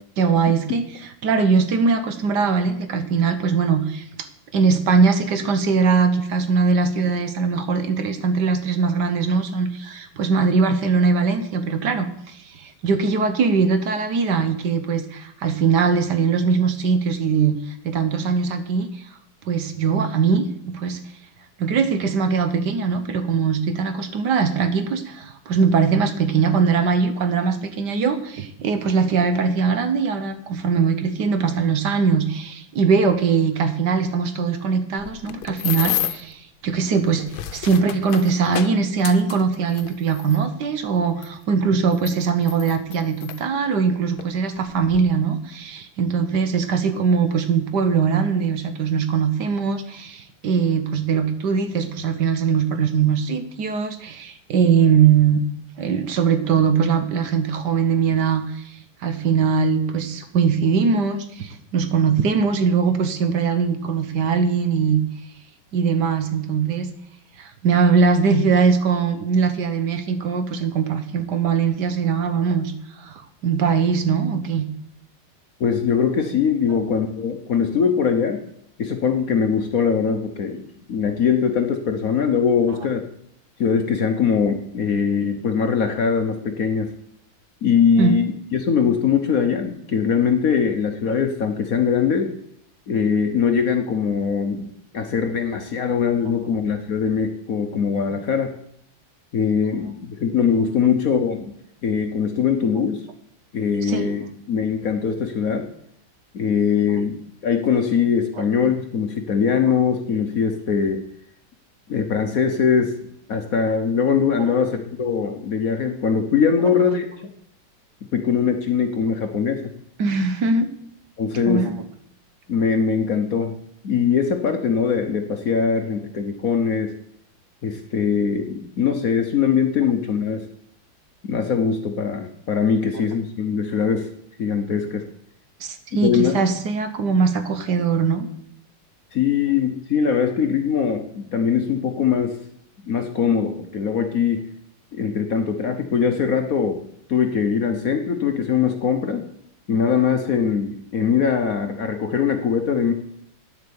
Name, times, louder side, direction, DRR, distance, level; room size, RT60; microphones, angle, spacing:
voice 1, 0.2-0.8 1.2-4.0 4.5-19.1 19.5-21.0 21.6-37.3 37.5-55.4 55.8-65.0 65.7-66.9 67.4-72.7 73.0-74.7 82.7-82.8 88.0-88.2 103.8-104.1 108.4-108.5 114.4-114.5 120.0-120.7 121.4-121.7 135.6-138.3, right 5 dB, 65° right, 9 dB, 1.4 m, -21 dB
sound 1, 35.0-36.3 37.1-40.4 41.2-41.3 41.9-43.4 44.2-44.3 44.7-45.0, left 12 dB, 90° left, 1.5 m, -30 dB
voice 2, 75.6-78.4 78.8-83.1 83.6-86.9 87.6-92.3 92.9-94.7 94.9-98.5 99.3-101.5 101.8-103.0 103.5-105.7 106.3-111.0 111.9-113.0 113.3-117.1 118.1-119.7 121.2-121.8 122.5-123.5 123.8-126.9 127.6-130.5 131.2-134.1 134.4-135.1 136.0-136.4 139.1-142.4 142.8-144.5 144.9-146.8 147.1-149.2 149.7-152.9, left 6 dB, 55° left, 6 dB, 1.1 m, -21 dB
9.6 x 7.9 x 7.0 m, 0.71 s
omnidirectional pair, 2.1 m